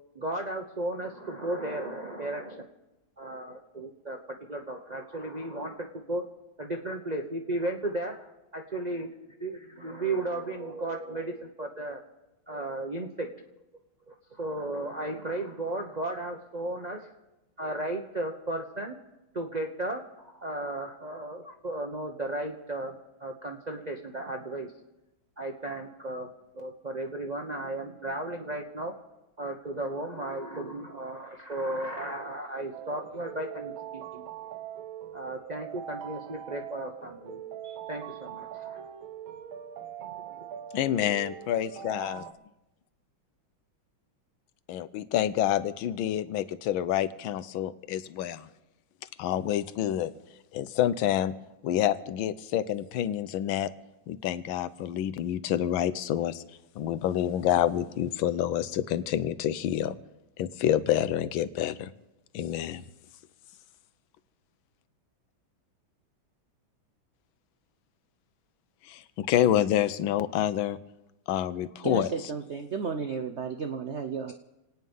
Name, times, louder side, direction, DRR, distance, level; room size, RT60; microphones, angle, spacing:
voice 1, 0.1-2.7 3.2-6.2 6.6-8.2 8.5-12.0 12.5-13.5 14.1-17.1 17.6-18.9 19.3-22.9 23.2-24.7 25.4-26.3 26.5-28.9 29.4-34.2 35.1-38.8 40.0-40.5, right 2 dB, 30° right, 1 dB, 0.8 m, -35 dB
sound 1, 32.7-42.3, right 9 dB, 90° right, 1.7 m, -42 dB
voice 2, 40.7-42.3 44.7-48.5 49.2-50.1 50.5-51.3 51.6-53.7 54.1-56.4 56.7-60.0 60.4-61.9 62.3-62.8 68.8-70.8 71.3-72.1, left 11 dB, 80° left, 15 dB, 1.5 m, -28 dB
voice 3, 71.8-74.3, right 5 dB, 75° right, 7 dB, 0.6 m, -33 dB
27.0 x 9.5 x 5.4 m, 0.99 s
omnidirectional pair, 2.2 m